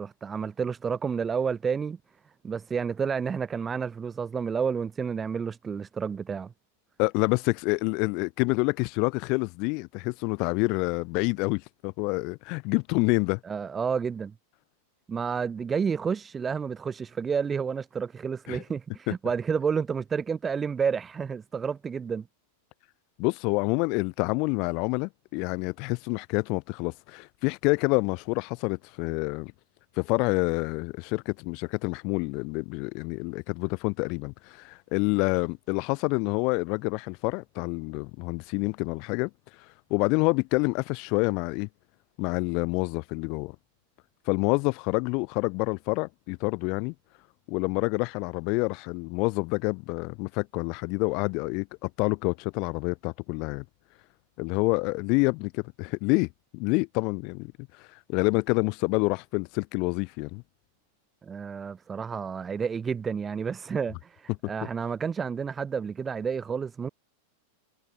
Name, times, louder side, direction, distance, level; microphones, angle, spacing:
voice 1, 0.0-2.0 2.4-6.5 13.4-14.3 15.1-22.2 61.2-66.9, right 6 dB, 20° right, 2.8 m, -30 dB
voice 2, 7.0-13.4 18.5-18.6 19.1-19.2 23.2-29.5 30.0-39.3 39.9-41.7 42.2-43.6 44.3-46.9 47.5-53.6 54.4-56.3 56.5-57.5 58.1-60.4, left 30 dB, 45° left, 5.4 m, -27 dB
figure-of-eight pair, 90°, 0 cm